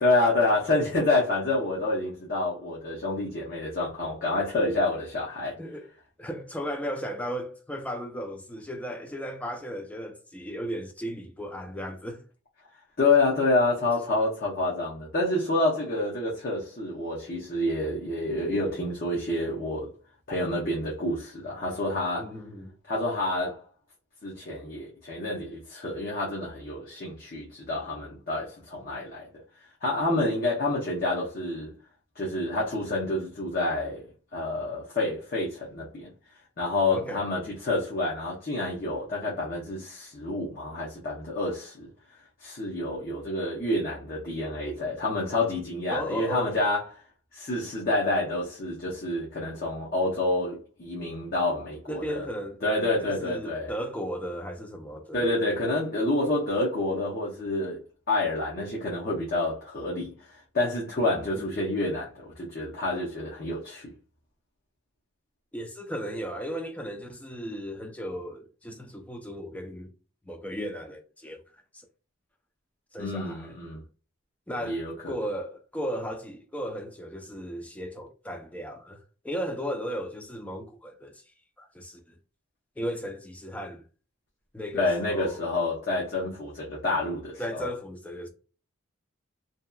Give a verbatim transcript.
对啊，对啊，趁现在反正我都已经知道我的兄弟姐妹的状况，我赶快测一下我的小孩。从来没有想到会发生这种事，现在现在发现了，觉得自己有点心理不安这样子。对啊，对啊，超超超夸张的。但是说到这个这个测试，我其实也也也有听说一些我朋友那边的故事啊。他说他、嗯、他说他之前也前一阵子也去测，因为他真的很有兴趣知道他们到底是从哪里来的。他他们应该，他们全家都是，就是他出生就是住在呃费费城那边，然后他们去测出来，然后竟然有大概百分之十五吗？还是百分之二十是有有这个越南的 D N A 在，他们超级惊讶的，因为他们家世世代代都是就是可能从欧洲移民到美国的，那边可能对对对对对，德国的还是什么？对对对，可能如果说德国的或者是爱尔兰那些可能会比较合理，但是突然就出现越南的，我就觉得他就觉得很有趣。也是可能有啊，因为你可能就是很久，就是祖父祖母跟某个越南人结婚生小孩，嗯，嗯那也有可能过了过了好几过了很久，就是血统淡掉了，因为很多人都有就是蒙古人的基因嘛，就是因为成吉思汗。那个对，那个时候在征服整个大陆的时候，在征服整个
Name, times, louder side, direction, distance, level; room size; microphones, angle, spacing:
voice 1, 0.0-5.6 13.0-19.9 20.3-22.3 22.9-23.6 24.2-29.3 29.8-31.7 32.2-34.0 34.3-36.1 36.6-41.9 42.4-46.9 47.3-52.3 52.6-53.7 55.1-57.8 58.1-60.1 60.5-63.9 73.0-73.8 74.6-75.1 84.7-87.7, left 2 dB, 50° left, 0.7 m, -28 dB
voice 2, 6.2-12.2 22.2-22.7 36.9-37.3 45.9-46.6 51.9-52.6 53.0-55.4 61.0-61.5 65.5-69.9 70.3-71.4 71.7-71.8 72.9-73.5 74.5-79.0 79.2-81.2 81.6-82.2 82.8-83.8 84.5-85.4 87.4-88.3, equal, 5° left, 0.4 m, -35 dB
2.7 x 2.3 x 2.2 m
head